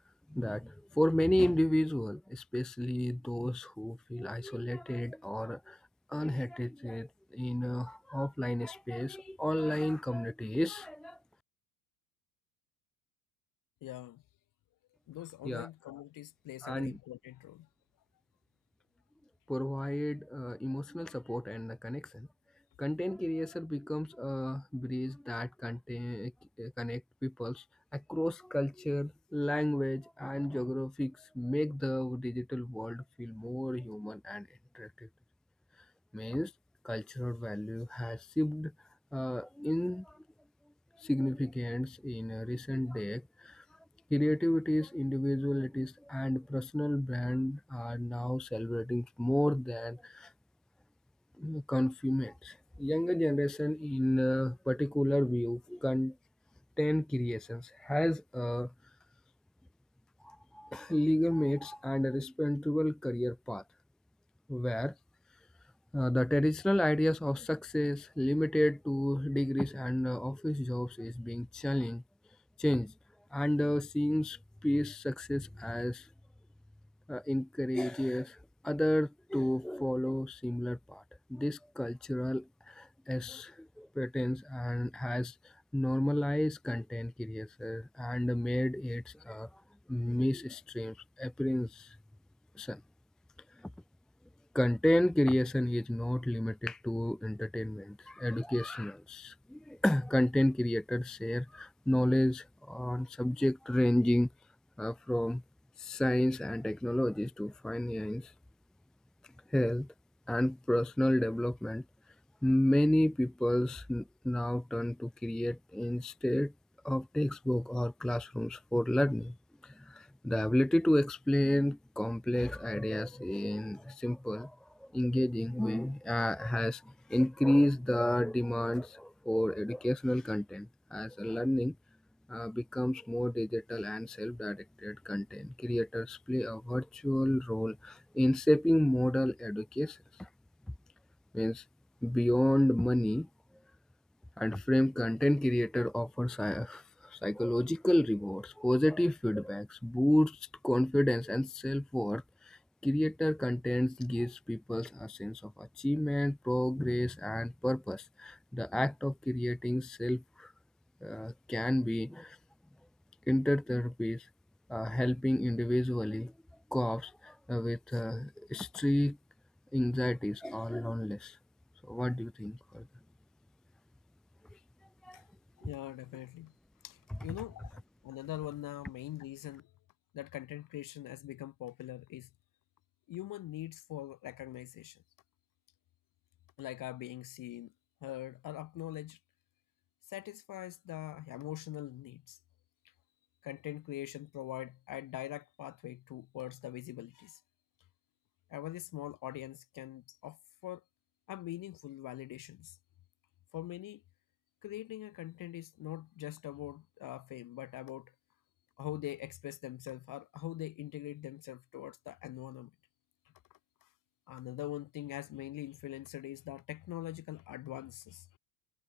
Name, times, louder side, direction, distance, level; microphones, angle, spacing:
voice 1, 0.3-5.8 6.1-11.2 15.4-15.7 16.6-17.0 19.5-22.3 22.8-26.3 26.6-27.6 27.9-34.5 34.7-35.1 36.1-36.5 36.8-38.7 39.1-40.2 41.0-43.6 44.1-50.3 51.4-56.2 56.8-58.7 60.2-63.6 64.5-64.9 65.9-72.0 72.6-72.9 73.3-76.1 77.1-78.4 78.6-81.0 81.3-89.5 89.9-92.0 92.6-92.8 94.5-104.3 104.8-105.4 105.8-108.3 109.5-109.9 110.3-111.8 112.4-116.5 116.8-119.4 119.6-124.6 124.8-131.8 132.3-140.3 141.3-141.6 142.0-143.3 144.4-160.5 161.0-162.4 163.3-164.3 164.7-166.3 166.7-169.2 169.7-171.4 171.8-172.8 175.0-175.2, left 1 dB, ahead, 0.4 m, -31 dB
voice 2, 13.8-14.2 15.1-17.7 175.1-175.2 175.6-176.5 176.8-177.7 178.0-179.7 180.1-182.3 183.1-185.0 186.6-187.7 188.0-189.2 190.1-192.4 193.4-197.4 198.5-200.4 200.6-200.8 201.3-202.8 203.5-204.0 204.6-208.1 208.8-212.7 214.3-218.3, left 14 dB, 45° left, 4.8 m, -43 dB
figure-of-eight pair, 75°, 45 cm